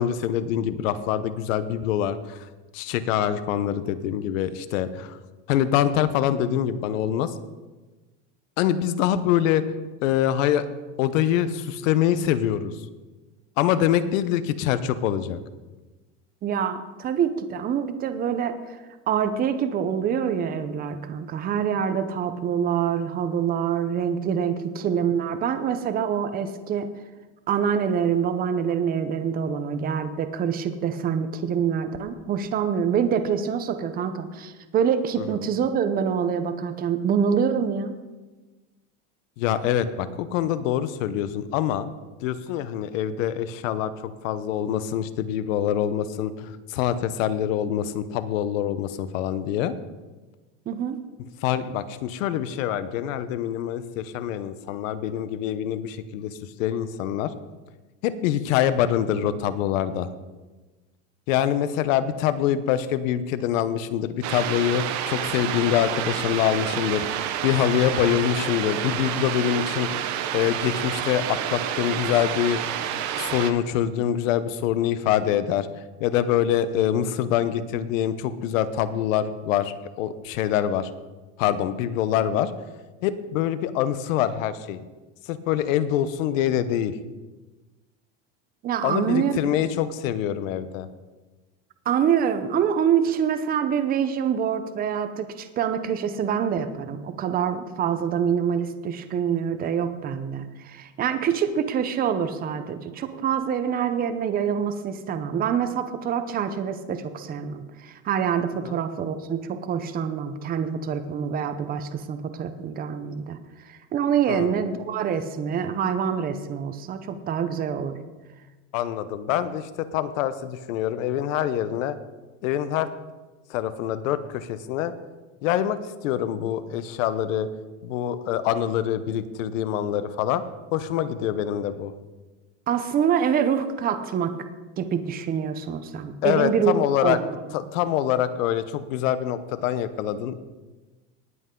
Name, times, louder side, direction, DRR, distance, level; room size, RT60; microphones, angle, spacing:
voice 1, 0.0-2.5 2.7-5.2 5.5-7.3 8.6-9.6 10.0-10.6 11.0-12.7 13.6-15.4 35.2-35.3 39.4-41.9 42.2-49.7 51.4-57.3 58.0-60.1 61.3-67.1 67.4-69.9 70.3-72.6 73.2-75.7 76.0-80.9 81.4-82.5 83.0-84.8 85.3-87.0 88.8-90.9 108.6-108.8 114.3-114.6 118.7-122.0 122.4-122.9 123.5-124.9 125.4-127.5 127.8-130.4 130.7-131.9 136.2-137.2 137.5-140.4, left 10 dB, 80° left, 13 dB, 1.0 m, -25 dB
voice 2, 16.4-18.6 19.1-26.9 27.5-38.0 50.7-51.0 88.6-89.4 91.9-113.4 113.6-118.0 132.7-134.4 134.8-136.7 137.0-137.2, right 8 dB, 25° right, 9 dB, 0.7 m, -25 dB
sound 1, 64.2-73.5, right 10 dB, 45° right, 1.0 m, -29 dB
19.0 x 8.0 x 3.8 m, 1.2 s
supercardioid pair, 155°, 38 cm